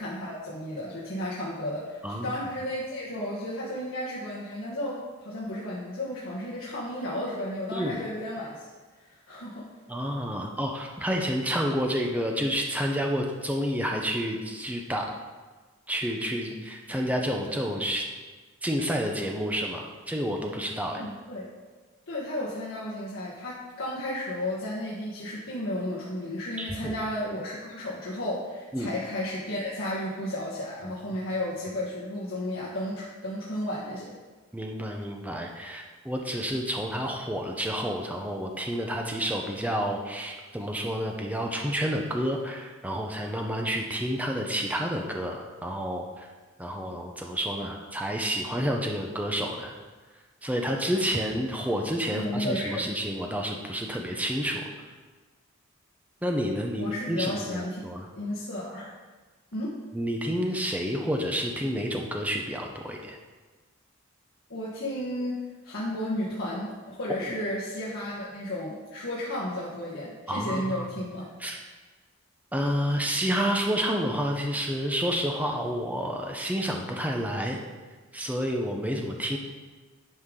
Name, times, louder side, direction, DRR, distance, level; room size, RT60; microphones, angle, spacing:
voice 1, 0.0-8.5 9.1-9.6 20.9-21.5 22.1-34.1 52.1-52.9 56.8-57.8 58.1-58.9 59.5-59.7 64.5-65.4 65.6-71.3, left 1 dB, 60° left, -7 dB, 1.2 m, -33 dB
voice 2, 2.0-2.4 7.7-8.0 9.9-15.1 15.9-18.0 18.6-21.0 26.6-26.9 28.7-28.9 34.5-46.3 46.6-49.7 50.4-54.6 56.2-58.1 59.9-63.2 70.3-70.9 71.4-71.6 72.5-77.6 78.1-79.4, equal, 5° right, 1 dB, 0.7 m, -29 dB
9.7 x 4.9 x 3.7 m, 1.3 s
head